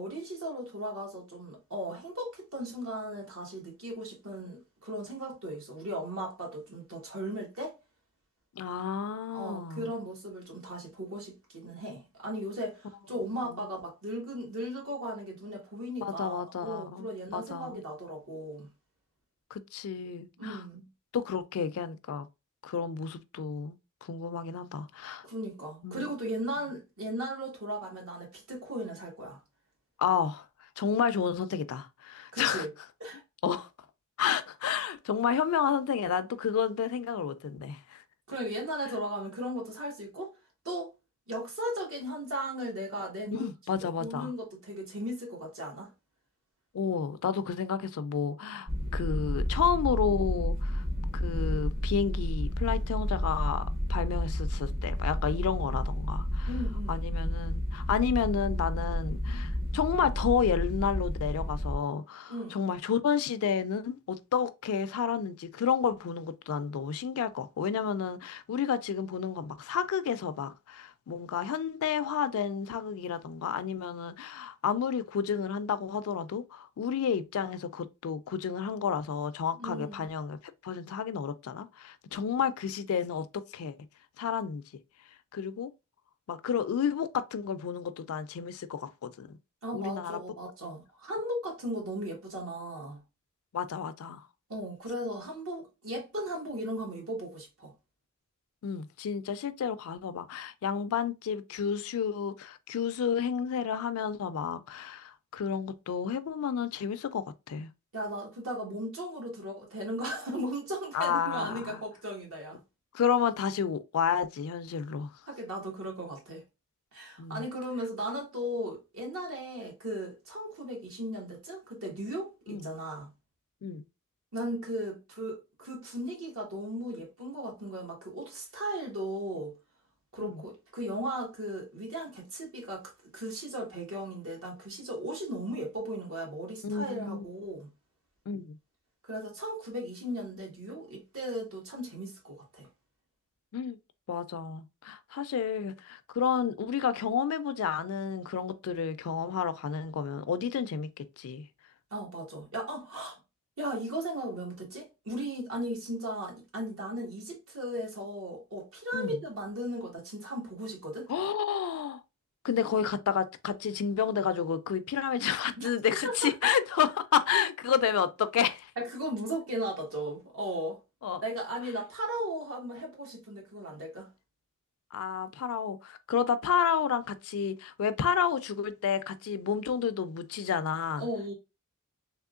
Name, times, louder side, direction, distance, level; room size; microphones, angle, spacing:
voice 1, 0.0-7.8 9.3-18.7 20.4-20.9 25.2-29.4 32.3-32.7 33.0-33.2 38.3-40.3 40.6-40.9 41.3-43.5 43.8-45.9 56.5-57.0 62.3-62.6 79.5-80.1 89.6-93.0 94.5-97.7 107.9-112.6 115.3-116.4 116.9-123.1 124.3-129.6 130.1-137.7 139.1-142.7 151.9-153.2 153.6-161.1 165.6-165.7 166.0-166.3 168.8-170.8 171.2-174.1 181.0-181.3, right 1 dB, 65° right, 1.3 m, -37 dB
voice 2, 8.6-10.0 13.4-13.7 16.0-17.8 19.5-20.6 21.1-22.3 22.6-23.8 24.0-25.2 25.8-26.1 30.0-30.4 30.8-32.7 33.4-33.7 34.2-38.0 43.3-44.3 46.7-50.8 51.1-53.6 53.9-56.5 56.9-80.4 80.6-83.8 84.2-84.6 85.3-85.7 86.3-89.3 89.7-90.2 93.5-94.2 98.6-107.7 110.9-111.8 112.9-115.1 117.2-117.4 122.5-122.7 123.6-123.8 130.2-130.4 136.6-137.3 138.3-138.6 143.5-143.8 144.1-151.4 158.9-159.1 161.1-162.0 162.4-168.7 171.0-171.2 174.9-181.1, left 7 dB, 70° left, 0.3 m, -31 dB
sound 1, 48.7-61.8, equal, 40° right, 0.9 m, -31 dB
3.5 x 3.0 x 2.4 m
head